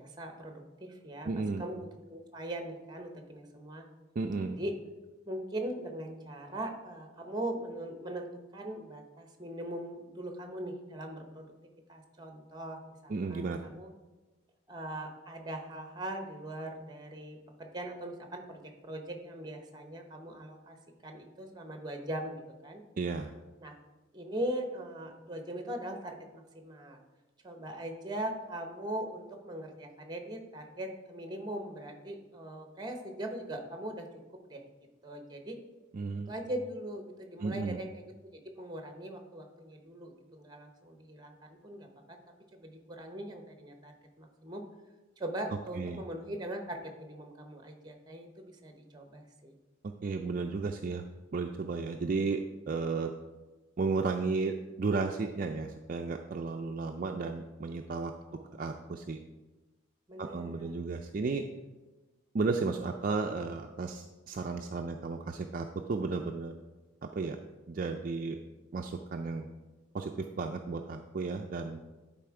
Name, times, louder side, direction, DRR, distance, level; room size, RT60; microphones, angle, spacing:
voice 1, 0.0-3.9 4.5-4.7 5.3-11.5 11.9-13.9 14.7-22.8 23.6-23.7 24.1-27.0 27.4-34.1 34.5-34.6 35.0-35.6 36.3-42.2 42.5-44.7 45.2-49.5 58.3-58.4 60.1-60.7, right 1 dB, 20° right, 4 dB, 0.9 m, -40 dB
voice 2, 1.2-1.6 4.2-4.6 13.1-13.6 23.0-23.3 35.9-36.3 37.4-37.8 45.8-46.0 49.8-51.0 51.3-53.1 53.8-58.1 58.6-59.2 60.2-61.4 62.3-66.5 67.0-67.4 67.7-68.4 68.7-69.5 69.9-71.8, right 4 dB, 40° right, 4 dB, 0.3 m, -33 dB
10.5 x 4.3 x 4.7 m, 1.2 s
head